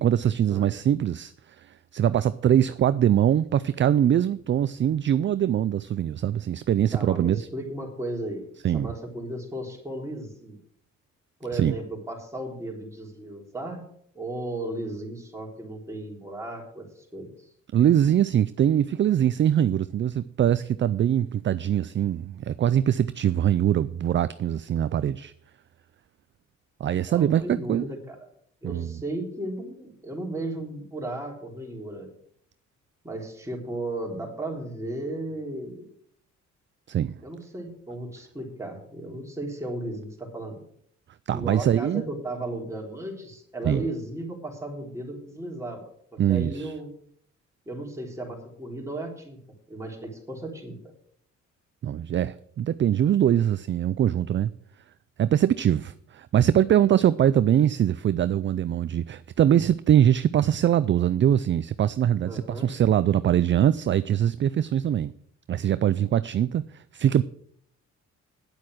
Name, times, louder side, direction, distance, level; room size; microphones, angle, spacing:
voice 1, 0.0-7.5 8.6-8.9 11.5-11.7 17.7-25.3 26.8-27.8 28.6-28.9 36.9-37.1 41.3-42.0 43.6-43.8 46.2-46.7 51.8-54.5 55.2-65.1 65.5-67.2, right 10 dB, 40° right, 0.4 m, -23 dB
voice 2, 6.9-8.5 8.7-10.6 11.4-13.8 14.1-17.5 27.1-28.2 28.6-32.1 33.0-35.9 37.2-40.6 41.3-46.9 47.7-49.4 49.7-50.8 62.2-62.7, right 1 dB, 10° right, 3.6 m, -35 dB
9.8 x 8.3 x 6.4 m
cardioid pair, 90°, 30 cm